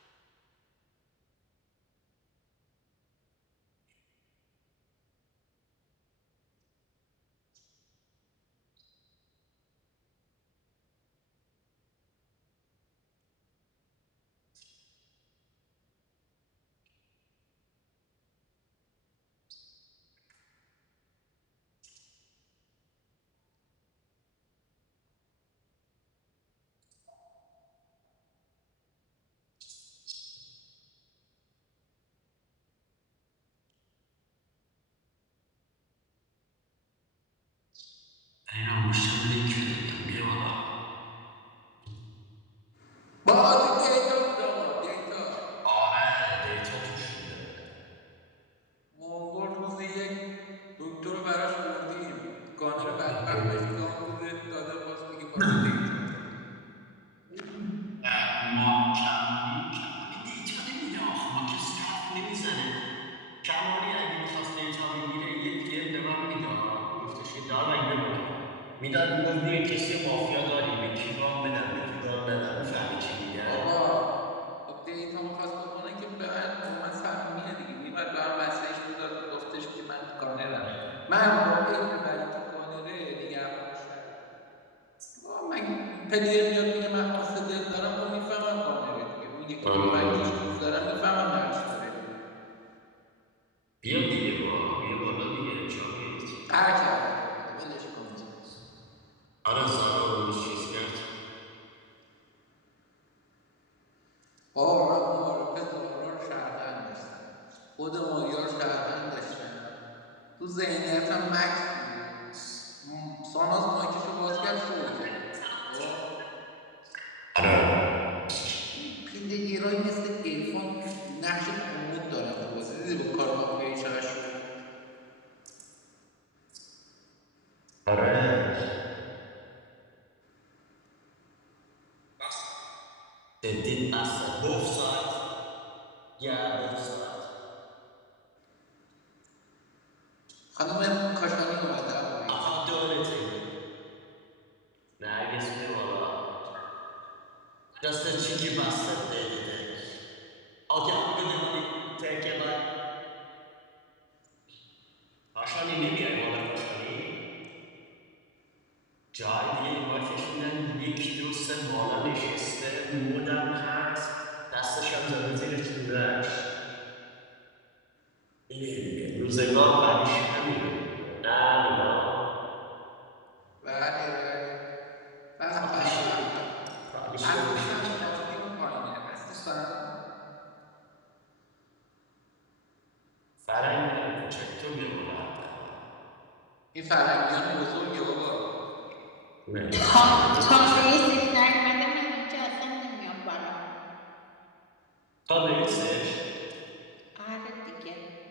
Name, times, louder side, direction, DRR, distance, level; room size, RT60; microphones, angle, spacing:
voice 1, 38.5-40.6 45.6-47.6 53.1-53.6 55.3-55.7 57.3-57.7 58.0-62.7 63.4-68.2 68.8-73.7 80.6-80.7 89.6-90.2 93.8-96.3 98.4-98.6 99.4-101.0 112.3-112.6 114.3-114.4 115.0-115.1 115.4-115.6 116.9-117.1 117.3-117.7 118.3-118.6 120.8-120.9 127.9-128.7 132.2-132.4 133.4-135.2 136.2-137.1 142.3-143.4 145.0-146.1 147.7-150.0 150.7-151.6 152.0-152.5 154.5-154.6 155.3-157.2 159.1-164.1 164.5-166.4 168.5-172.2 175.6-176.2 176.9-177.9 179.3-179.5 183.5-185.7 189.5-191.0 192.6-192.7 193.2-193.3 195.3-196.2, right 1 dB, 50° right, -1 dB, 6.6 m, -29 dB
voice 2, 42.8-45.4 49.0-50.1 50.8-52.2 52.6-55.4 73.4-74.0 74.9-80.7 81.1-84.0 85.2-92.2 96.5-98.1 104.5-107.0 107.8-109.7 110.4-112.1 112.8-115.1 115.7-116.0 118.7-120.7 121.1-124.5 140.5-142.3 146.5-146.7 173.6-174.6 175.4-176.4 177.2-179.9 186.7-188.4, left 1 dB, 50° left, -2 dB, 5.1 m, -30 dB
voice 3, 189.7-190.1 190.4-193.5 197.2-198.0, left 2 dB, 35° left, -1 dB, 4.1 m, -24 dB
27.0 x 22.0 x 9.6 m, 2.6 s
head